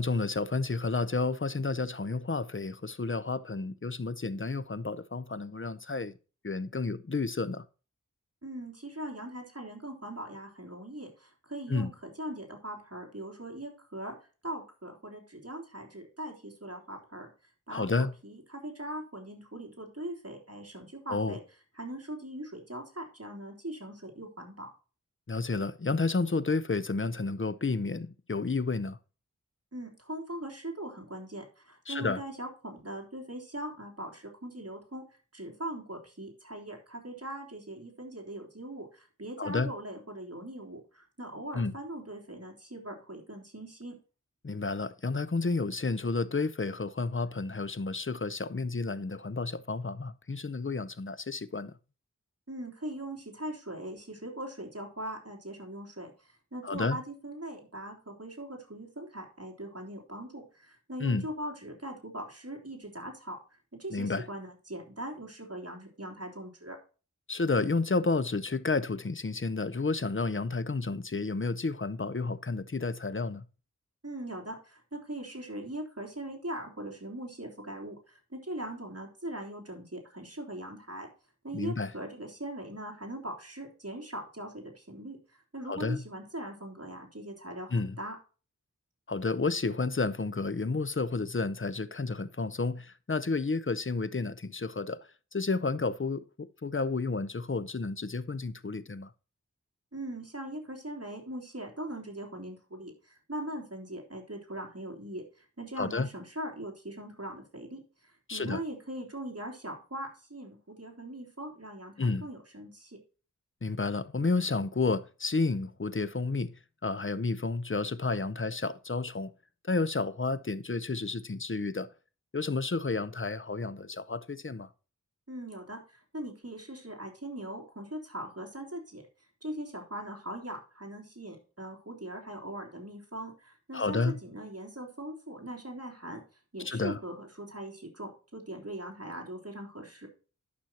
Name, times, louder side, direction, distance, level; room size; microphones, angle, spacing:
voice 1, 0.0-6.1 6.4-7.6 11.7-11.9 17.7-18.1 21.1-21.4 25.3-29.0 31.9-32.2 39.4-39.7 41.5-41.8 44.4-51.7 56.6-57.0 61.0-61.3 63.9-64.3 67.3-73.4 81.5-81.9 85.7-86.0 87.7-88.0 89.1-95.0 95.3-99.1 105.8-106.1 108.3-108.6 112.0-112.3 113.6-116.5 116.8-119.3 119.7-121.9 122.3-124.7 133.7-134.2 136.6-137.0, left 3 dB, 40° left, 0.6 m, -31 dB
voice 2, 8.4-14.1 14.4-17.3 17.7-21.4 21.7-24.7 29.7-35.0 35.3-44.0 52.5-66.8 74.0-81.1 81.4-88.2 99.9-113.0 125.3-129.0 129.4-136.2 136.5-140.1, right 1 dB, 50° right, 3.3 m, -41 dB
12.0 x 6.2 x 2.9 m
wide cardioid pair, 40°, 32 cm